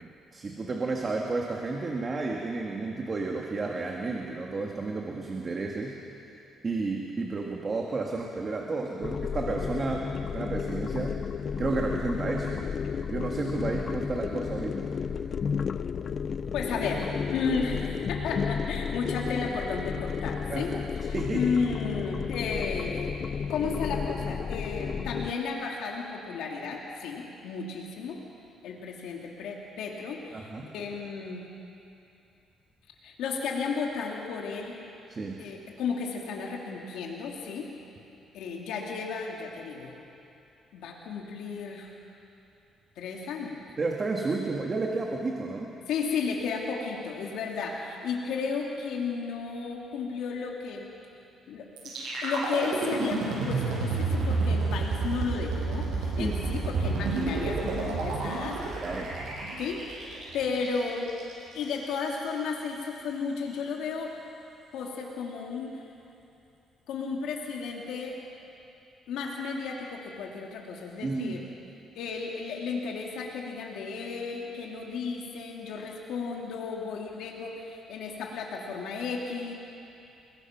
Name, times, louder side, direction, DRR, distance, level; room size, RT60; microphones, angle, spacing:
voice 1, 0.0-6.0 6.6-11.2 11.6-12.6 13.1-14.9 20.5-20.8 21.1-21.5 30.3-30.7 35.1-35.4 43.8-45.7 56.2-56.3 58.8-59.1 71.0-71.4, right 3 dB, 30° right, 0 dB, 1.9 m, -32 dB
sound 1, 9.0-25.3, left 6 dB, 40° left, 0.5 m, -32 dB
voice 2, 16.5-23.2 23.5-28.2 28.6-31.4 33.0-34.8 35.4-37.7 38.3-40.0 40.7-41.9 43.0-43.6 45.9-50.9 51.5-51.9 52.2-58.6 59.6-60.0 60.3-61.1 61.5-64.1 64.7-65.8 66.9-68.2 69.1-71.4 72.0-79.5, left 5 dB, 85° left, -1 dB, 2.7 m, -33 dB
sound 2, 51.8-61.8, right 3 dB, 85° right, 7.7 m, -30 dB
29.5 x 21.5 x 6.0 m, 2.7 s
cardioid pair, 140°, 0 cm